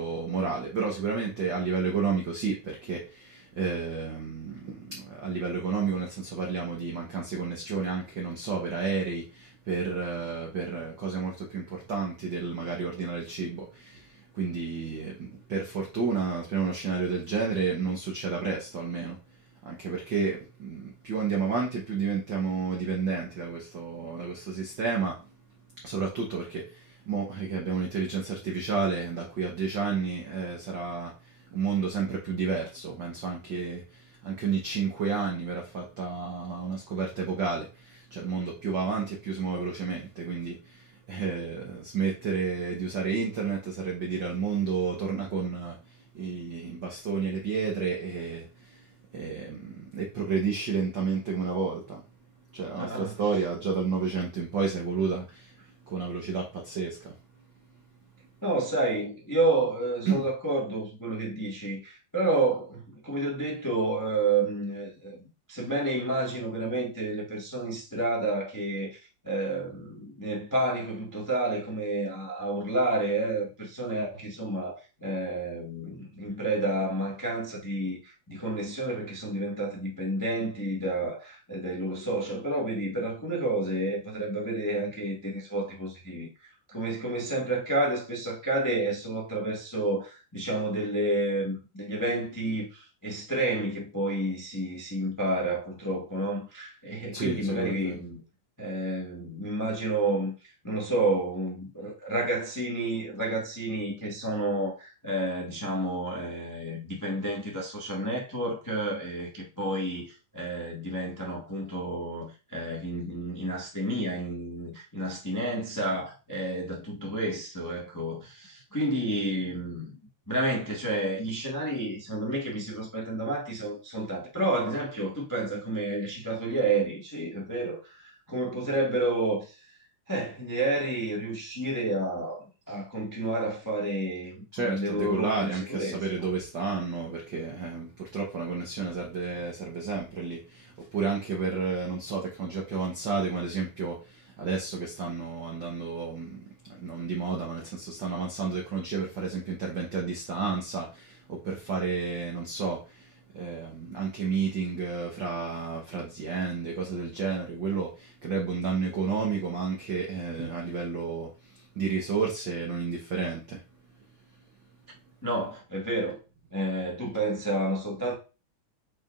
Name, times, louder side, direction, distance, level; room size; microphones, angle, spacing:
voice 1, 0.0-25.3 25.8-52.1 52.5-57.1 60.0-60.2 97.1-98.0 134.5-163.6, right 5 dB, 75° right, 1.0 m, -31 dB
voice 2, 52.7-53.1 58.4-65.2 65.5-69.0 69.2-98.2 98.6-100.3 100.6-119.9 120.3-129.6 130.1-136.3 165.2-166.2 166.5-168.1, right 2 dB, 20° left, 0.4 m, -30 dB
8.1 x 4.7 x 2.5 m
omnidirectional pair, 3.7 m